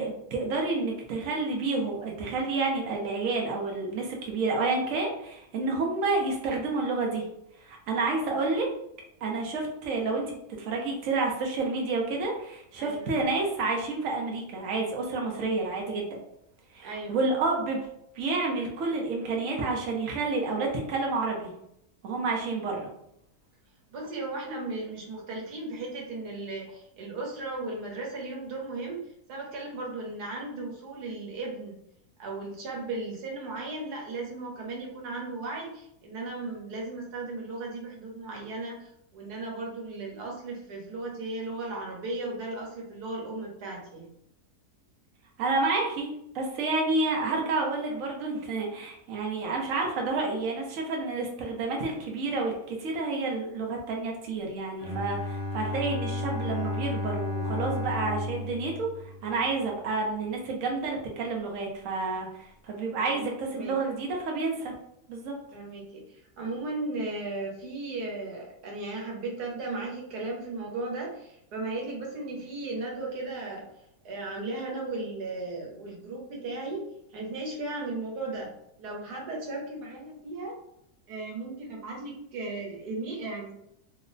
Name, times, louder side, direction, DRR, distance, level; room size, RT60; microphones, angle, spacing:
voice 1, 0.0-7.3 7.6-8.7 9.2-16.2 16.7-17.8 18.1-21.5 22.0-22.9 45.4-64.7 65.1-65.3, right 3 dB, 65° right, 0 dB, 1.1 m, -29 dB
voice 2, 12.8-13.1 16.8-17.2 23.9-31.8 32.2-44.1 63.0-63.2 63.5-63.7 65.5-73.7 74.0-76.8 77.1-78.5 78.8-80.5 81.1-83.5, right 2 dB, 90° right, -2 dB, 1.5 m, -36 dB
Bowed string instrument, 54.8-59.7, left 2 dB, 30° left, 1.0 m, -33 dB
3.1 x 2.1 x 3.7 m, 0.76 s
omnidirectional pair, 1.6 m